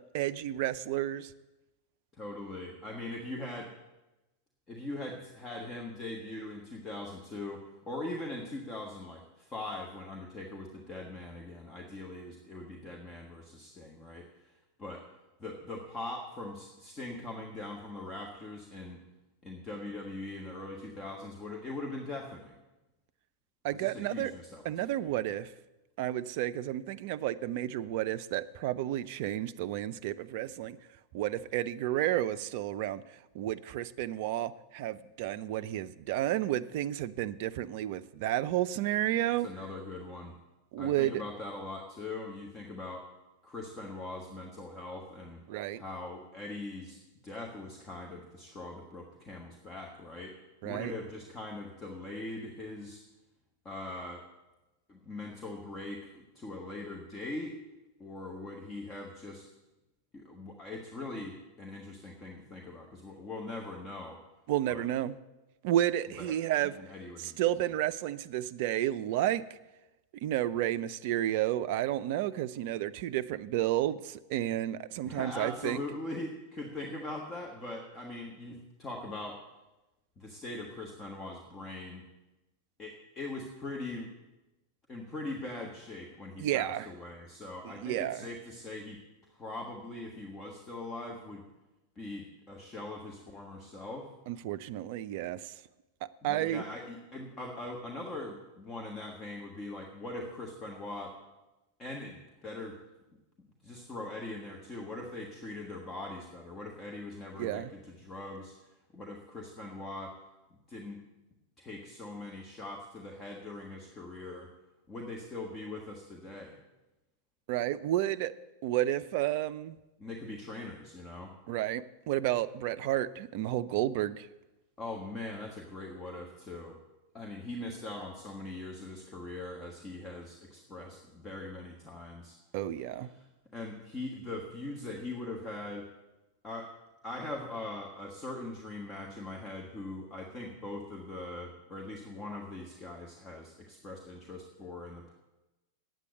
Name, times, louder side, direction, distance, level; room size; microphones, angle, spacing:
voice 1, 0.0-1.3 23.6-24.3 24.7-25.5 26.0-30.8 31.1-33.0 33.3-39.5 40.7-41.2 45.5-45.8 50.6-50.9 64.5-65.1 65.6-66.7 67.2-69.4 70.2-75.8 86.4-86.9 87.8-88.3 94.3-95.5 96.2-96.6 107.4-107.7 117.5-118.3 118.6-119.8 121.5-124.3 132.5-133.1, right 13 dB, 50° right, 0.4 m, -31 dB
voice 2, 2.1-3.7 4.7-14.5 14.8-15.0 15.4-19.0 19.4-22.6 23.8-25.1 39.4-40.3 40.8-43.0 43.4-45.4 45.7-47.0 47.2-50.3 50.6-53.0 53.6-54.2 54.9-57.6 58.0-59.4 60.1-64.2 64.7-64.9 66.2-66.3 66.6-67.4 75.0-79.4 80.2-82.0 82.8-84.1 84.9-89.0 89.3-91.4 92.0-94.1 96.2-101.1 101.8-102.8 103.6-108.5 108.9-110.2 110.7-111.0 111.6-114.5 114.9-116.6 120.0-121.3 124.8-126.8 127.1-132.3 133.1-133.2 133.5-135.9 136.4-136.7 137.0-145.1, left 2 dB, 20° left, 1.4 m, -41 dB
9.3 x 8.3 x 8.1 m
figure-of-eight pair, 90°, 0 cm